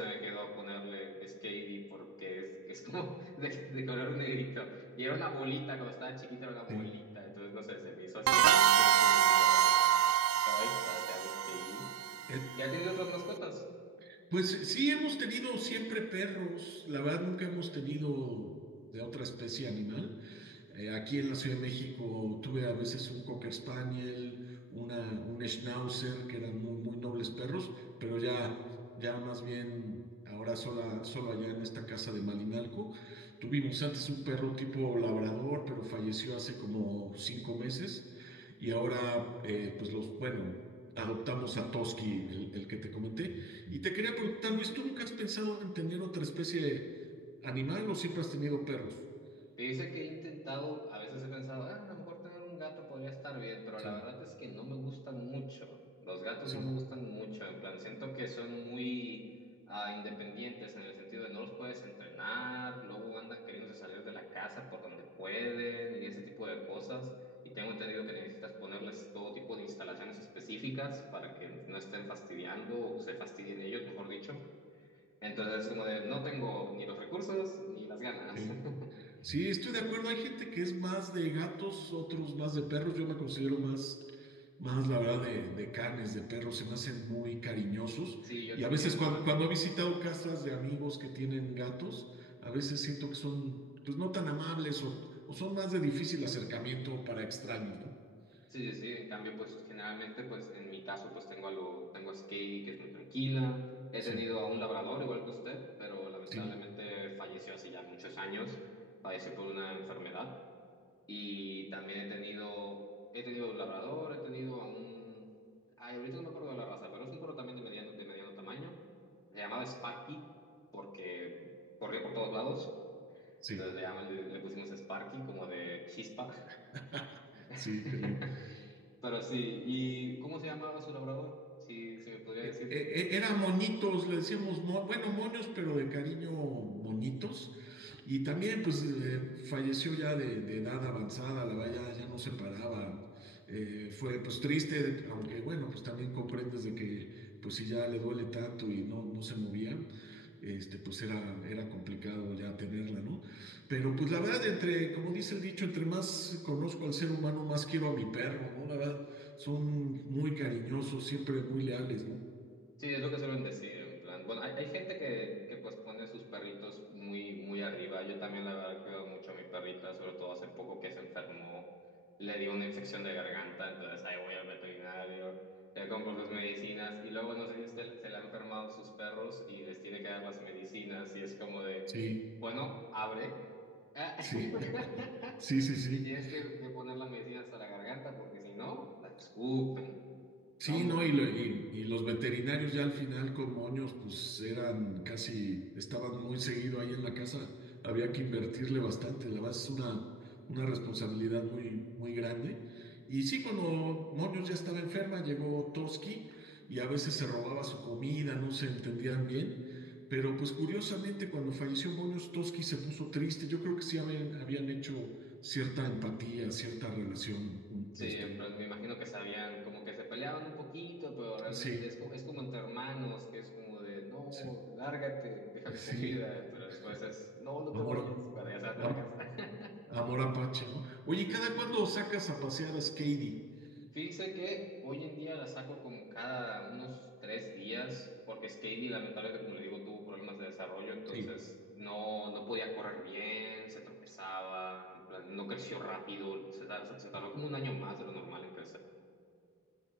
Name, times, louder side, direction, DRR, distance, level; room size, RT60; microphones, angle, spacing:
voice 1, 0.0-9.8 10.5-11.9 12.6-13.6 49.6-59.3 59.7-67.1 67.4-74.4 75.2-78.9 88.2-89.3 98.5-108.6 109.0-110.3 111.1-112.9 113.1-115.2 115.8-118.8 119.3-120.2 120.7-121.5 121.8-122.7 123.5-126.5 127.3-128.7 129.0-131.3 131.7-132.7 162.8-171.7 172.2-175.4 175.7-181.9 182.4-183.4 183.9-185.4 185.9-190.0 190.6-191.1 217.9-229.7 231.3-231.6 233.9-248.8, equal, 15° left, 0 dB, 1.5 m, -42 dB
sound 1, 8.3-12.8, right 10 dB, 90° right, 0.3 m, -27 dB
voice 2, 14.0-18.5 18.9-28.6 29.0-40.5 41.0-46.8 47.4-49.0 53.8-54.0 56.5-56.6 78.4-78.5 79.2-97.9 104.0-104.2 106.3-106.5 123.4-123.6 126.4-128.2 132.4-162.2 181.9-182.2 184.2-184.7 185.4-186.4 190.6-215.1 215.4-218.4 221.5-221.8 224.3-224.5 225.7-226.2 226.7-226.8 227.7-228.1 228.8-229.1 229.9-233.4 241.1-241.3, right 2 dB, 45° right, 4 dB, 1.0 m, -37 dB
21.5 x 9.5 x 3.9 m, 2.3 s
head